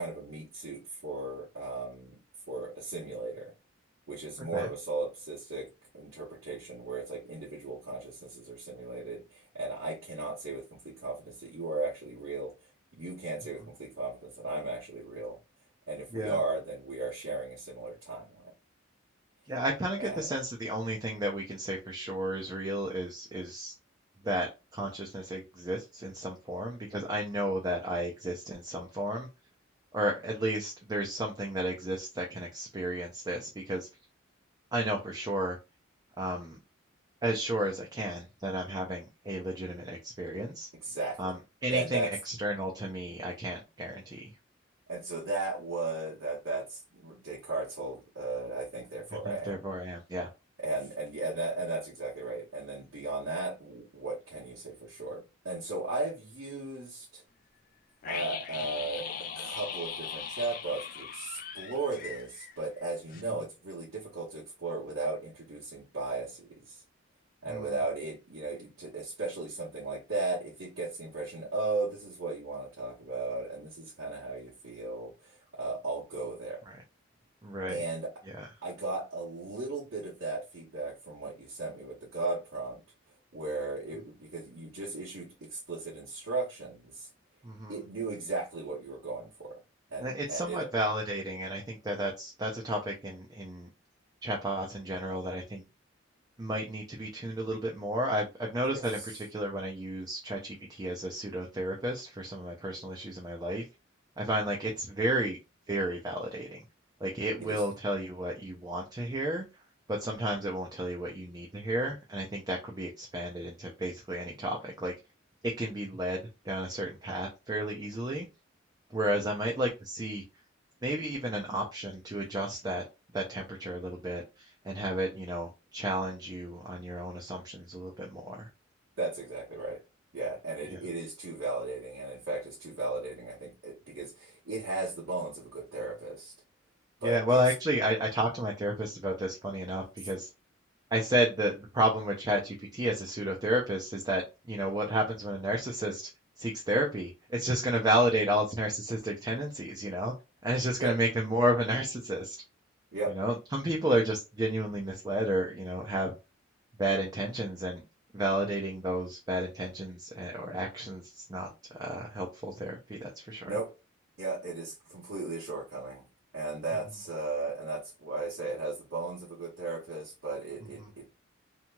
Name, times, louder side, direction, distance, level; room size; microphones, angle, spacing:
voice 1, 0.0-2.1 2.5-3.5 4.1-12.5 12.9-15.4 15.9-18.5 20.0-20.2 40.8-41.3 41.7-42.1 44.9-49.6 50.6-57.2 58.1-59.1 59.3-66.8 67.4-76.6 77.7-78.1 78.6-82.8 83.3-87.1 87.7-89.6 89.9-90.7 98.7-99.1 107.4-107.6 129.0-129.8 130.1-136.3 137.0-137.4 150.8-151.0 152.9-153.2 163.5-163.7 164.2-166.0 166.3-171.1, right 3 dB, 85° right, 1.1 m, -36 dB
voice 2, 19.5-23.7 24.2-29.3 29.9-33.9 34.7-35.6 36.2-36.6 37.2-40.7 41.2-44.3 49.3-50.3 67.5-67.7 77.4-77.8 78.4-78.5 87.4-87.8 90.0-93.7 94.2-95.6 96.4-103.7 104.2-105.4 105.7-106.6 107.0-109.4 109.9-114.9 115.4-118.3 118.9-120.2 120.8-122.8 123.1-128.5 130.7-130.8 137.0-140.3 140.9-146.1 146.4-150.1 150.4-152.4 153.1-156.1 156.8-157.8 158.1-163.6 170.8-170.9, right 1 dB, 20° right, 0.4 m, -32 dB
sound 1, 58.0-62.9 63.1-63.2, left 7 dB, 45° left, 0.3 m, -39 dB
2.9 x 2.7 x 2.2 m
head